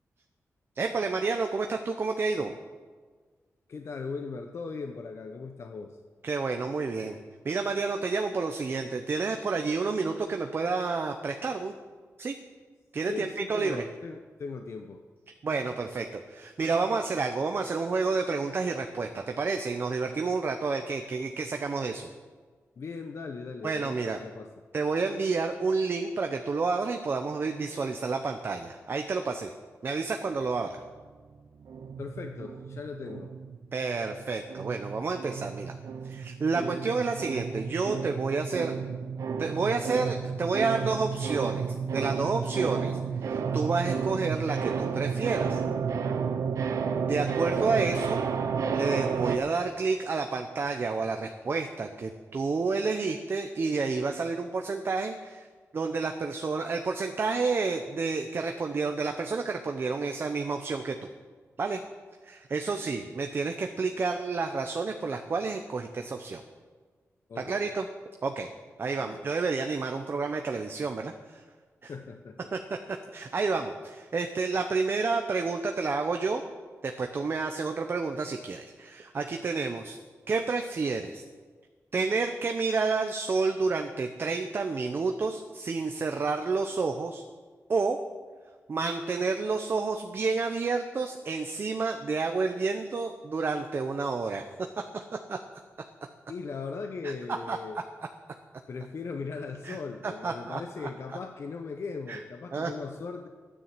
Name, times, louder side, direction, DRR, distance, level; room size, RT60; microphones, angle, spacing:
voice 1, 0.8-2.5 6.2-7.2 7.4-11.7 12.2-12.4 12.9-13.8 15.4-22.1 23.6-24.2 24.7-29.5 29.8-30.8 33.7-35.7 36.0-38.7 39.4-41.7 41.9-43.0 43.3-45.6 47.1-48.2 48.7-55.5 55.7-61.0 61.6-61.8 62.2-66.4 67.4-67.9 68.2-68.5 68.8-71.4 71.8-71.9 72.5-76.4 76.8-80.0 80.3-81.2 81.9-87.2 87.7-88.0 88.7-94.5 94.9-95.0 95.3-95.4 97.0-97.1 97.5-97.6 99.6-99.8 100.0-100.6 102.1-102.2 102.5-102.7, right 4 dB, 45° right, 5 dB, 0.8 m, -30 dB
voice 2, 3.7-6.0 13.0-15.0 22.8-24.5 32.0-33.3 67.3-67.6 69.0-69.2 71.9-72.5 96.3-97.8 98.7-103.3, left 4 dB, 60° left, 5 dB, 0.9 m, -38 dB
sound 1, 31.7-34.2 34.5-49.4, right 6 dB, 85° right, 0.8 m, -32 dB
13.0 x 9.9 x 7.7 m, 1.5 s
wide cardioid pair, 130°, 5 cm